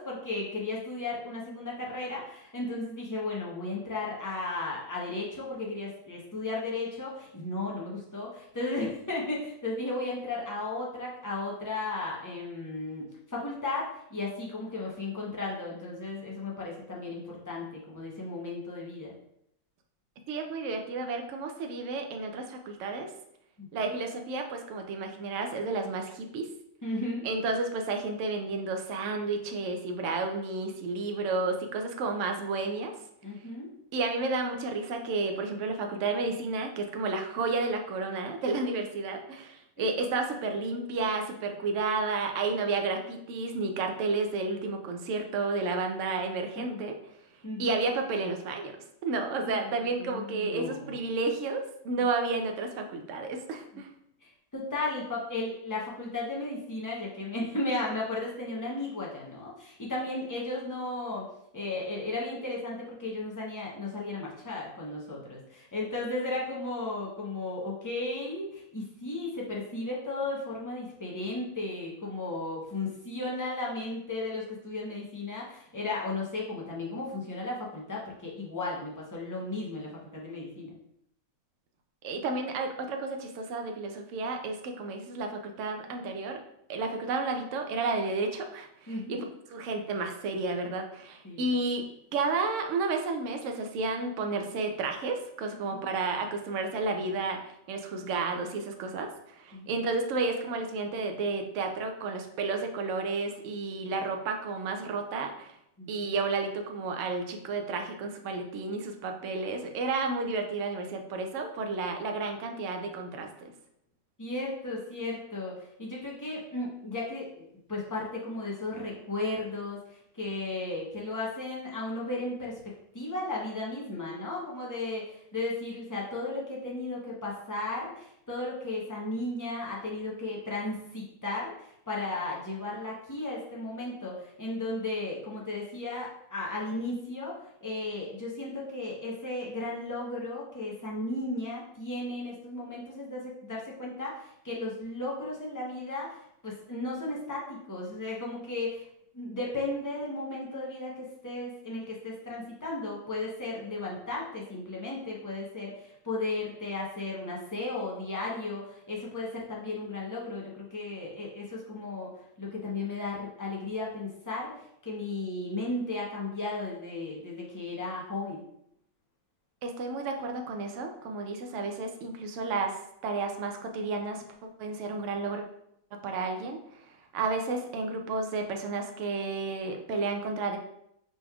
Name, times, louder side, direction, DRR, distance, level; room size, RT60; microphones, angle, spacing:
voice 1, 0.0-19.1 23.6-23.9 26.8-27.3 33.2-33.7 39.8-39.9 46.7-46.8 47.4-47.8 49.4-51.0 54.2-61.2 61.5-80.8 88.9-89.3 91.2-91.5 95.7-95.9 99.5-99.7 105.8-106.1 114.2-122.6 122.9-148.9 149.1-162.1 162.4-164.5 164.8-168.4, left 2 dB, 15° left, -4 dB, 0.7 m, -35 dB
voice 2, 20.3-23.1 23.7-26.5 27.2-33.0 33.9-47.0 47.6-48.8 49.0-53.9 82.0-86.4 86.7-89.2 89.5-91.8 92.1-105.5 105.9-113.5 169.6-174.2 174.6-175.4 175.9-180.6, right 3 dB, 65° right, 4 dB, 0.9 m, -32 dB
5.4 x 3.2 x 2.3 m, 0.75 s
omnidirectional pair, 1.5 m